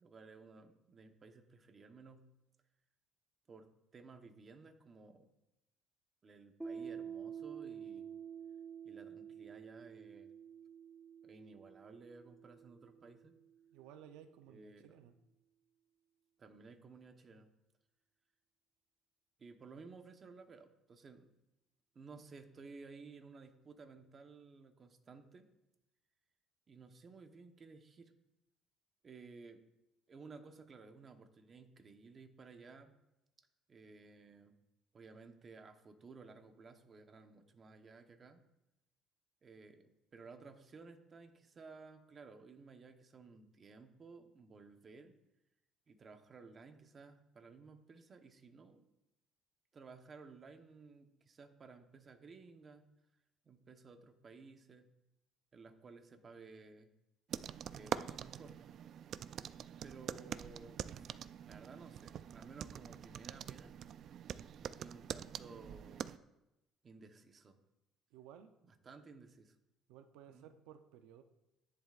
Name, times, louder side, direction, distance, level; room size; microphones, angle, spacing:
voice 1, 0.0-2.3 3.5-3.7 3.9-5.3 6.2-8.2 8.8-10.3 11.2-13.3 14.5-15.0 16.4-17.5 19.4-21.3 21.9-25.5 26.7-28.1 29.0-29.6 30.1-32.9 33.7-34.5 34.9-38.4 39.4-45.1 45.9-48.9 49.7-52.9 53.4-54.9 55.5-56.9 57.7-58.6 59.8-61.1 61.4-63.8 64.6-66.1 66.8-67.6 68.7-69.5 70.3-70.5, right 4 dB, 35° right, 1.1 m, -56 dB
Piano, 6.6-13.9, right 7 dB, 10° right, 0.9 m, -49 dB
voice 2, 13.7-15.1 68.1-68.5 69.9-71.2, right 9 dB, 90° right, 0.7 m, -57 dB
sound 1, 57.3-66.2, right 9 dB, 55° right, 0.4 m, -45 dB
14.0 x 10.5 x 2.5 m
cardioid pair, 105°, 0 cm